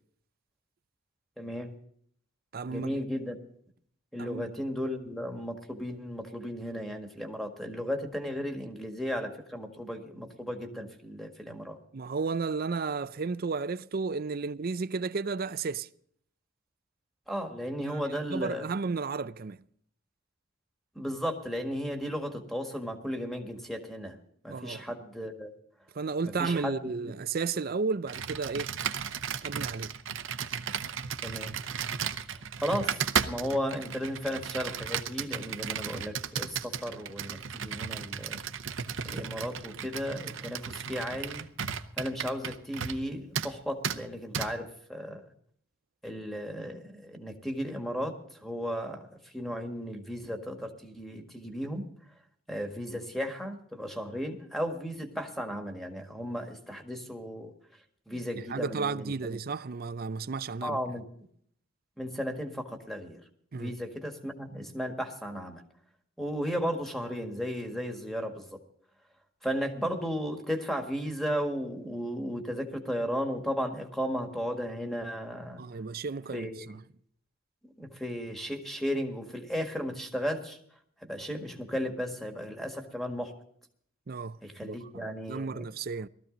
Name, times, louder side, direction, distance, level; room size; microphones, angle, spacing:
voice 1, 1.4-1.7 2.7-3.4 4.1-11.8 17.3-18.7 21.0-24.2 24.4-25.5 26.2-26.7 27.0-27.1 31.2-31.5 32.3-38.4 39.0-41.5 42.0-45.2 46.0-51.8 52.5-57.5 58.1-59.4 60.6-61.0 62.0-63.2 63.5-65.6 66.2-68.6 69.4-75.6 76.3-76.7 77.6-80.6 81.0-83.3 84.4-85.7, equal, ahead, 1.7 m, -35 dB
voice 2, 2.5-2.9 4.2-4.5 11.9-15.9 17.8-18.0 18.3-19.6 24.5-24.8 25.9-28.7 29.4-29.9 58.5-60.8 63.5-63.7 75.6-76.8 84.1-86.1, right 4 dB, 45° right, 0.5 m, -33 dB
Computer keyboard, 28.1-43.1 43.3-43.5 43.8-44.0 44.3-44.5, right 7 dB, 65° right, 0.8 m, -35 dB
19.5 x 14.0 x 3.9 m
head